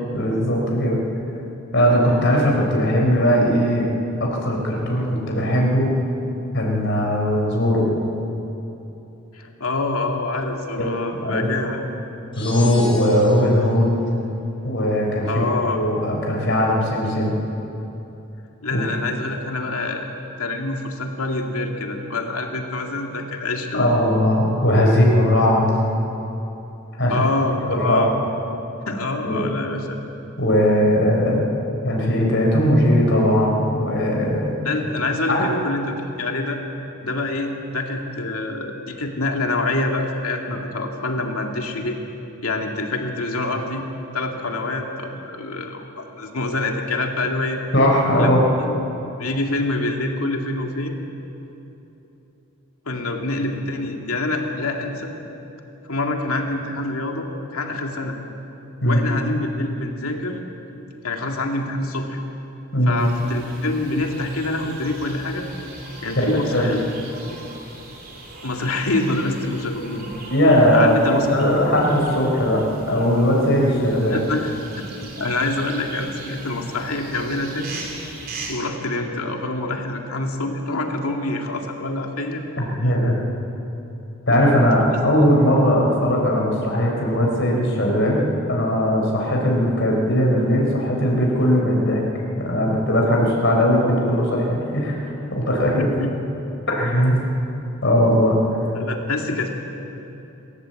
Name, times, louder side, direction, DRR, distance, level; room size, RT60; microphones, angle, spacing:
voice 1, 0.1-1.0 1.7-3.9 4.2-5.9 6.5-7.9 10.7-10.9 11.2-11.7 12.4-14.0 14.6-17.4 18.7-19.1 23.7-25.7 27.0-27.2 27.7-28.1 29.2-29.5 30.4-31.5 31.8-34.6 35.3-35.5 47.7-48.4 58.8-59.0 62.7-63.1 66.2-66.7 70.3-74.2 82.6-83.2 84.3-92.0 92.4-95.9 96.7-97.3 97.8-98.4, equal, 55° left, -1 dB, 4.3 m, -19 dB
voice 2, 9.3-11.8 15.3-15.8 18.6-20.1 20.4-23.9 27.1-28.1 28.9-29.8 34.6-36.6 37.0-42.0 42.4-43.8 44.1-47.6 48.2-48.4 49.2-51.0 52.9-55.1 55.9-58.2 58.8-60.4 61.0-62.2 62.9-65.5 66.0-66.8 68.4-70.1 70.7-71.3 74.1-74.8 75.2-77.7 78.5-82.4 96.0-96.1 98.7-99.5, left 2 dB, 80° left, 2 dB, 2.4 m, -26 dB
sound 1, 12.3-13.7, left 4 dB, 25° left, 4.7 m, -36 dB
sound 2, 63.0-78.6, right 2 dB, 45° right, 3.3 m, -40 dB
26.5 x 14.0 x 7.9 m, 3.0 s
head